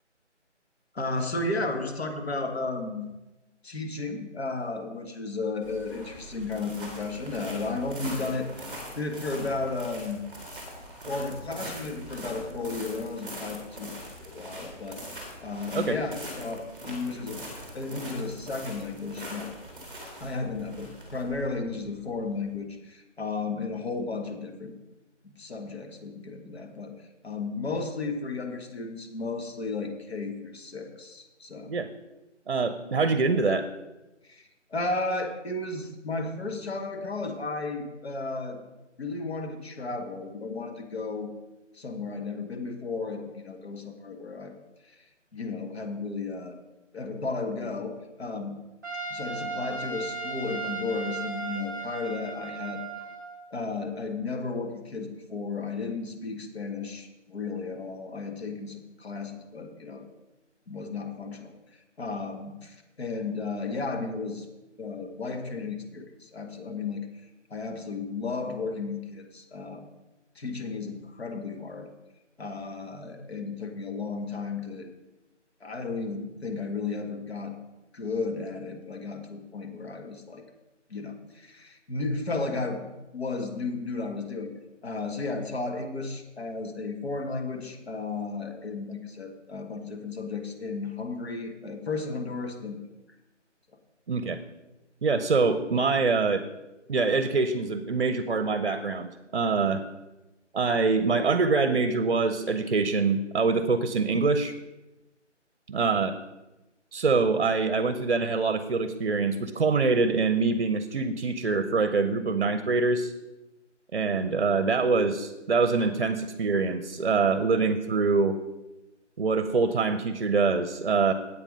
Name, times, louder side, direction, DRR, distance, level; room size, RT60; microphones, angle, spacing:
voice 1, 0.9-3.1 3.6-10.2 11.1-17.4 17.7-19.5 20.2-24.7 25.2-31.7 34.2-38.6 39.0-41.3 41.7-44.5 44.8-45.1 45.3-46.6 46.9-48.6 49.1-52.8 53.5-60.1 60.7-64.5 64.8-67.1 67.5-69.9 70.4-71.9 72.4-74.9 75.6-77.6 77.9-80.4 80.9-82.8 83.1-84.5 84.8-92.8, left 3 dB, 55° left, 4 dB, 1.7 m, -34 dB
sound 1, 5.6-22.5, equal, ahead, 1.2 m, -42 dB
voice 2, 32.5-33.7 94.1-94.4 95.0-96.5 96.9-99.8 100.5-104.5 105.7-106.2 106.9-113.1 113.9-118.4 119.2-121.1, right 4 dB, 50° right, 12 dB, 0.7 m, -25 dB
Trumpet, 48.8-53.4, right 4 dB, 15° right, 0.6 m, -36 dB
8.9 x 8.2 x 5.1 m, 1.0 s
figure-of-eight pair, 165°, 37 cm